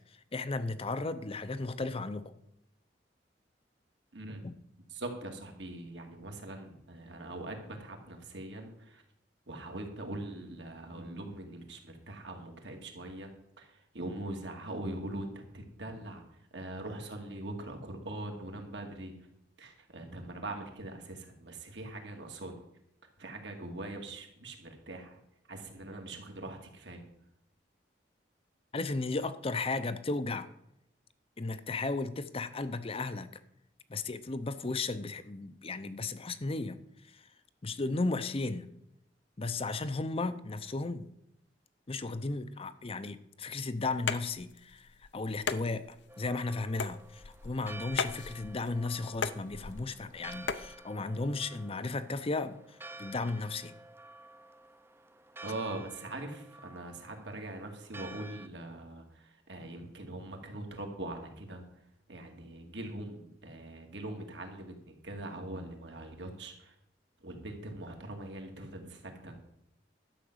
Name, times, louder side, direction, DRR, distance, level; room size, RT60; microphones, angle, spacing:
voice 1, 0.1-2.3 4.4-4.5 28.7-30.5 31.4-33.3 33.9-36.8 37.0-37.3 37.6-38.7 39.4-41.1 41.9-45.9 46.2-53.7, left 3 dB, 35° left, 12 dB, 0.6 m, -35 dB
voice 2, 4.1-4.5 4.9-9.0 9.5-13.3 13.6-15.3 15.5-16.2 16.5-19.1 19.6-22.6 23.2-25.2 25.5-27.0 55.4-61.6 62.1-66.7 67.2-69.4, right 1 dB, 70° right, 3 dB, 2.3 m, -42 dB
sound 1, 43.9-50.7, left 6 dB, 70° left, 0.7 m, -38 dB
Church bell, 46.1-58.5, right 2 dB, 15° right, 0.6 m, -51 dB
12.0 x 5.9 x 7.9 m, 0.80 s
head